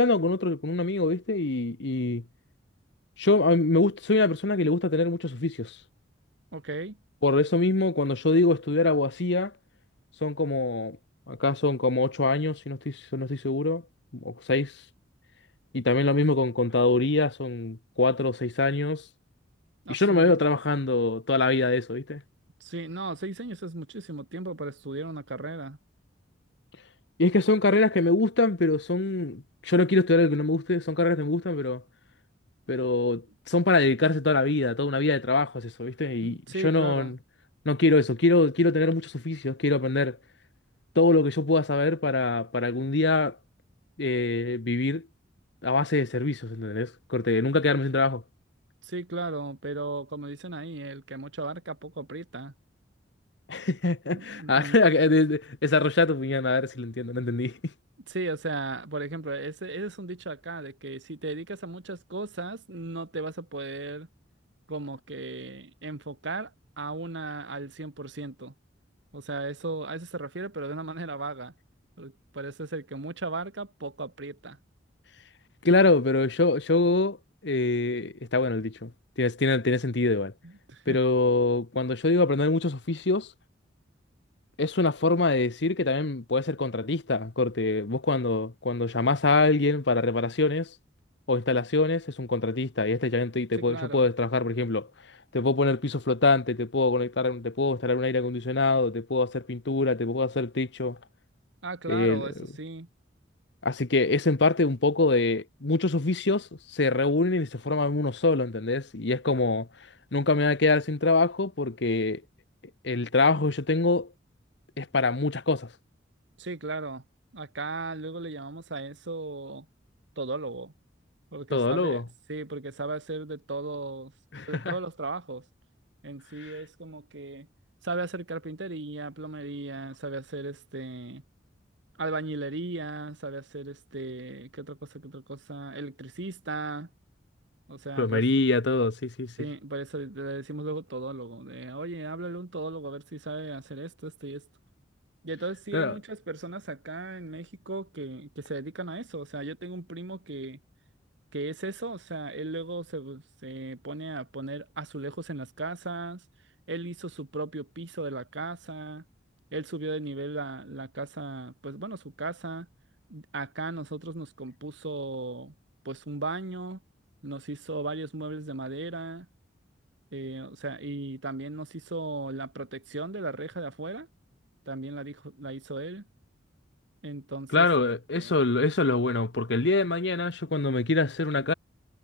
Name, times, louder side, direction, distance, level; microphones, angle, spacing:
voice 1, 0.0-2.2 3.2-5.8 7.2-9.5 10.2-11.0 11.3-13.8 14.2-14.7 15.7-19.0 19.9-22.2 27.2-31.8 32.7-36.4 36.6-37.2 37.6-40.2 40.9-43.4 44.0-45.1 45.6-48.2 53.5-57.6 75.6-77.2 77.4-78.9 79.2-80.3 80.9-83.3 84.6-90.7 91.3-94.9 95.3-101.0 101.9-102.2 103.6-109.7 110.1-112.2 112.8-114.1 114.8-115.7 121.5-122.0 124.3-124.7 138.0-139.3 145.7-145.9 177.5-181.5, left 3 dB, 65° left, 1.2 m, -24 dB
voice 2, 6.5-7.0 19.9-20.4 22.6-25.8 36.2-37.2 48.8-52.5 54.1-54.8 58.1-64.1 64.7-66.5 66.8-68.5 69.1-71.5 72.0-74.6 80.4-81.0 93.6-94.1 101.6-102.9 116.4-117.0 117.3-119.7 120.2-120.7 121.3-122.0 122.3-124.1 124.5-125.5 126.0-127.5 127.8-131.2 132.0-136.9 137.7-138.3 139.4-144.5 145.2-150.6 151.3-156.2 156.7-159.0 159.5-162.7 163.1-165.5 165.9-166.8 167.2-169.3 170.1-174.1 174.7-176.1 177.0-177.9 178.1-178.4, right 2 dB, 75° right, 1.7 m, -36 dB
head